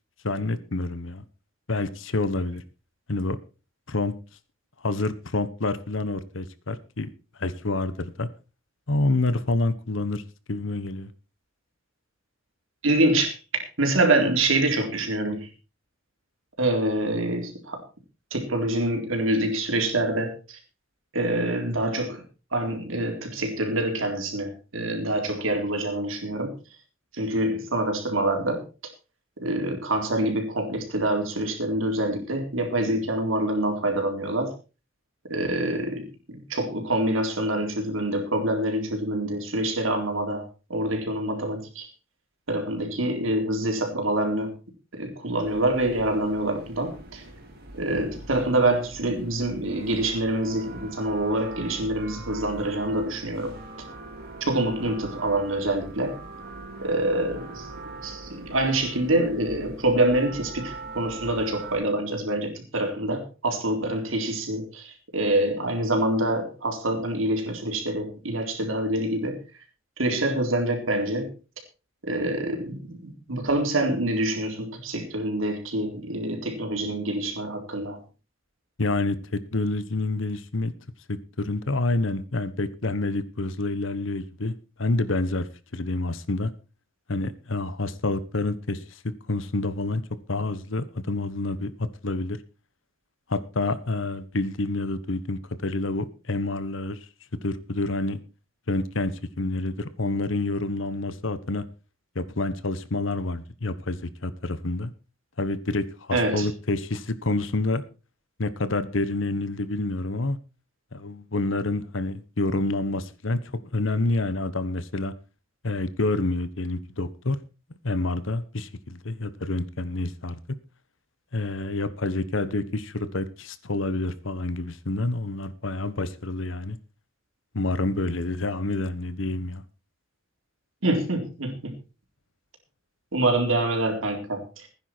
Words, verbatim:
Zannetmiyorum ya. Belki şey olabilir. Hani bu prompt, hazır promptlar falan ortaya çıkar ki belki vardır da. Ama onları falan kullanırız gibime geliyor. İlginç. Mesela ben şeyi de çok düşünüyorum. Ee, Teknolojinin önümüzdeki süreçlerde e, daha çok aynı e, tıp sektöründe de kendisine e, daha çok yer bulacağını düşünüyorum. Çünkü son araştırmalarda e, kanser gibi kompleks tedavi süreçlerinde özellikle yapay zekanın varlığından faydalanıyorlar. E, Çok kombinasyonların çözümünde, problemlerin çözümünde, süreçleri anlamada, oradaki onun matematik tarafındaki e, hızlı hesaplamalarını e, kullanıyorlar ve yararlanıyorlar bundan. E, tıp tarafında belki sürekli bizim e, gelişimlerimizi, insanoğlu olarak gelişimlerimizi hızlandıracağını da düşünüyorum. Çok umutluyum tıp alanında özellikle. E, Aynı şekilde e, problemlerin tespit konusunda da çok faydalanacağız bence tıp tarafında. Hastalıkların teşhisi, e, aynı zamanda hastalıkların iyileşme süreçleri, ilaç tedavileri gibi süreçler hızlanacak bence. E, Bakalım sen ne düşünüyorsun tıp sektöründeki e, teknolojinin gelişimi hakkında? Yani teknolojinin gelişimi tıp sektöründe aynen yani beklenmedik bir hızla ilerliyor gibi. Ben de benzer fikirdeyim aslında. Hani e, hastalıkların teşhisi konusunda falan çok daha hızlı adım alınabil, atılabilir. Hatta e, bildiğim ya da duyduğum kadarıyla bu M R'lar şudur budur hani röntgen çekimleridir. Onların yorumlanması adına yapılan çalışmalar var yapay zeka tarafında. Tabii direkt Evet. hastalık teşhisi konusunda ne kadar derine inildi bilmiyorum ama ya bunların hani yorumlanması falan çok önemli yani adam mesela e, görmüyor diyelim ki doktor M R'da bir şekilde ya da röntgen neyse artık e, yapay zeka diyor ki şurada kist olabilir falan gibisinden onlar bayağı başarılı yani. Umarım böyle de devam eder ne diyeyim ya. Umarım devam eder kanka.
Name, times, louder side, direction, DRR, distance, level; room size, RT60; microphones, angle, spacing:
voice 1, 0.2-1.2 1.7-2.6 3.1-3.4 3.9-4.1 4.8-7.1 7.4-8.3 8.9-10.2 10.5-11.1 78.8-80.7 81.1-84.5 84.8-85.5 85.7-86.5 87.1-89.0 89.3-90.0 90.3-92.4 93.3-97.0 97.3-98.2 98.7-99.1 99.4-101.6 102.1-104.9 105.4-107.8 108.4-110.4 110.9-113.4 113.7-115.1 115.6-117.4 117.8-120.4 121.3-126.8 127.5-129.6, left 2 dB, 70° left, 14 dB, 1.1 m, -28 dB
voice 2, 12.8-15.5 16.6-17.8 18.3-20.6 21.1-22.2 22.5-26.5 27.2-28.6 29.4-34.5 35.3-40.4 40.7-41.9 42.5-44.5 44.9-47.2 47.8-53.5 54.4-56.2 56.8-57.7 58.0-69.4 70.0-71.3 72.1-78.0 106.1-106.5 130.8-131.5 133.1-134.4, right 1 dB, 85° right, 4 dB, 3.8 m, -26 dB
sound 1, 45.4-61.8, right 2 dB, 50° right, 4.3 m, -42 dB
16.5 x 9.9 x 4.5 m, 0.33 s
head